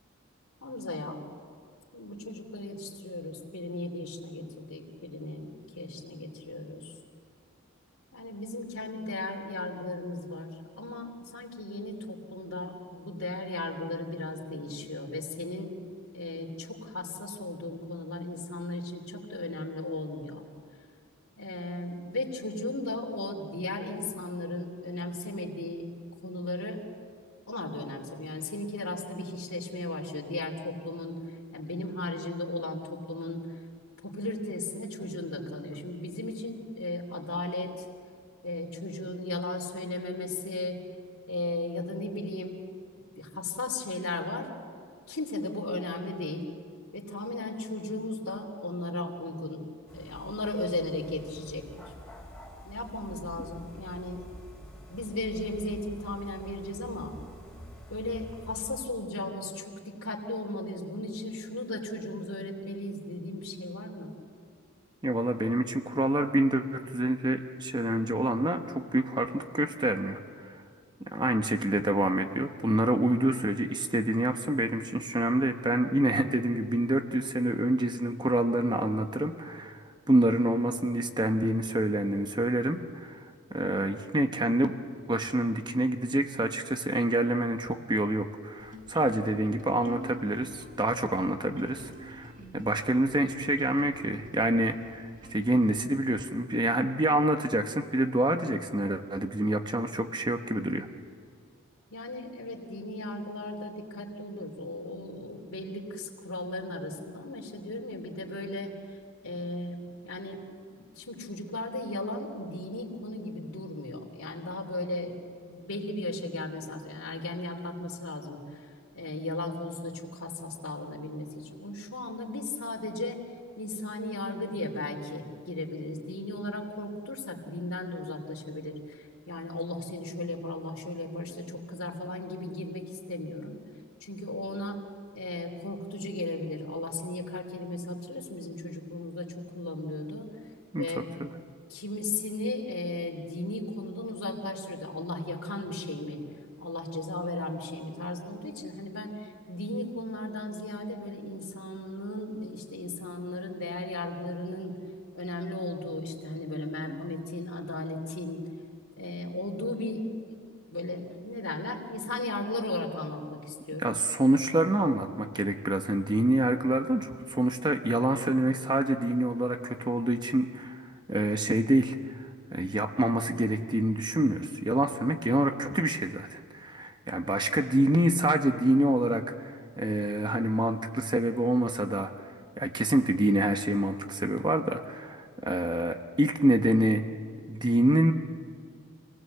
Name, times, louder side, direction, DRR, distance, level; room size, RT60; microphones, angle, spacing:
voice 1, 0.6-1.2 1.9-6.9 8.1-10.5 10.7-15.7 16.1-20.5 21.4-25.9 26.2-26.8 27.5-33.5 34.0-37.9 38.4-40.8 41.3-42.6 43.2-44.5 45.1-46.4 46.9-49.6 49.9-51.8 52.6-54.2 54.9-57.1 57.9-64.2 101.9-109.0 109.2-110.4 110.7-115.2 115.5-123.2 123.6-133.6 134.0-134.8 135.1-140.3 140.7-141.2 141.7-146.2 146.6-154.8 155.1-158.4 159.0-160.4 160.7-163.9, left 2 dB, 80° left, -1 dB, 3.1 m, -36 dB
sound 1, 49.9-58.8, equal, 5° left, 3.0 m, -48 dB
voice 2, 65.0-70.6 71.1-79.8 80.1-83.2 83.5-84.7 85.1-100.9 140.7-141.3 156.9-157.0 163.8-187.1 187.5-188.1, right 1 dB, 20° right, 7 dB, 1.1 m, -27 dB
sound 2, 88.6-95.8, right 2 dB, 35° right, 1.5 m, -47 dB
27.5 x 18.0 x 8.0 m, 2.1 s
head